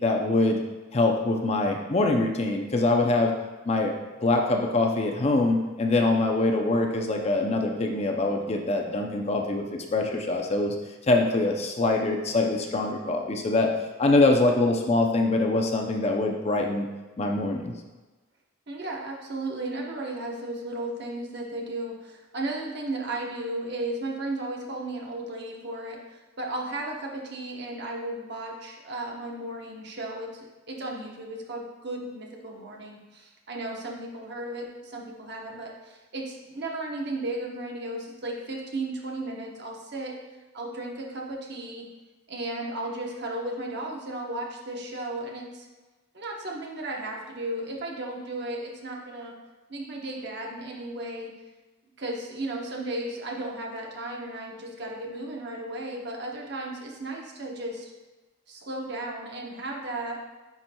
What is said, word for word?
that would help with my morning routine, 'cause I would have my black cup of coffee at home, and then on my way to work as, like, another pick me up, I would get that Dunkin' coffee with espresso shots that was technically a slighter slightly stronger coffee, so that I know that was, like, a little small thing, but it was something that would brighten my mornings. Yeah, absolutely, and everybody has those little things that they do. Another thing that I do is my friends always call me an old lady for it, but I'll have a cup of tea and I will watch, uh, my morning show. It's it's on YouTube. It's called Good Mythical Morning. I know some people heard of it, some people haven't, but it's never anything big or grandiose. It's like fifteen, twenty minutes. I'll sit, I'll drink a cup of tea, and I'll just cuddle with my dogs and I'll watch this show, and it's not something that I have to do. If I don't do it, it's not gonna make my day bad in any way. Cause, you know, some days I don't have that time and I just gotta get moving right away. But other times it's nice to just slow down and have that.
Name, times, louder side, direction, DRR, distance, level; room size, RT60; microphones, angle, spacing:
voice 1, 0.0-0.6 0.9-3.3 3.6-3.9 4.2-10.7 11.1-13.7 14.0-16.9 17.2-17.7, left 2 dB, 30° left, 2 dB, 0.5 m, -24 dB
voice 2, 18.7-40.1 40.5-41.9 42.3-45.7 46.1-49.3 49.7-51.3 52.0-57.9 58.5-60.2, right 2 dB, 55° right, -1 dB, 1.0 m, -35 dB
9.5 x 4.4 x 2.3 m, 1.2 s
head